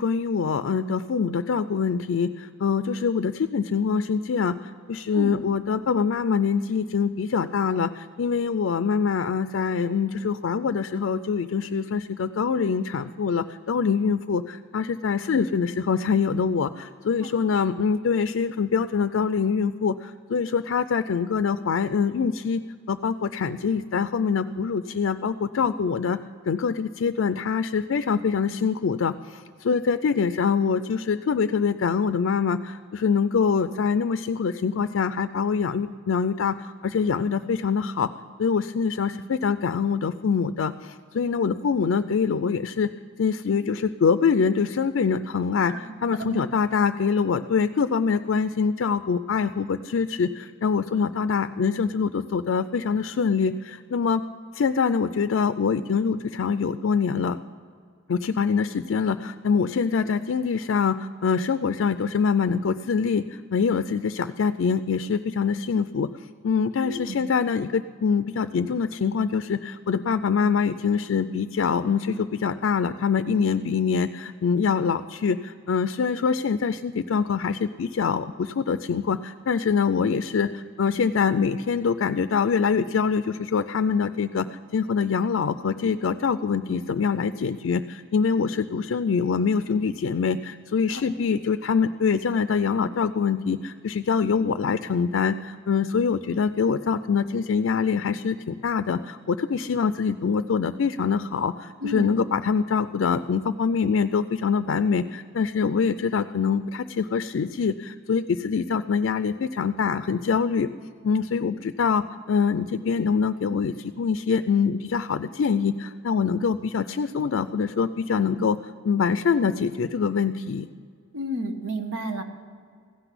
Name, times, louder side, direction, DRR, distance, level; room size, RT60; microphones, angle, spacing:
voice 1, 0.0-4.6 4.9-22.6 22.9-26.2 26.5-38.1 38.4-42.9 43.2-54.2 54.5-57.4 58.1-63.3 63.5-66.1 66.4-84.5 84.7-110.7 111.0-118.6 118.8-120.7, left 6 dB, 70° left, 11 dB, 0.4 m, -24 dB
voice 2, 17.2-17.5 45.7-45.8 46.0-46.3 66.8-67.2 90.9-91.0 101.8-102.1 121.1-122.2, equal, 75° right, 5 dB, 1.2 m, -32 dB
16.0 x 6.0 x 9.9 m, 2.2 s
head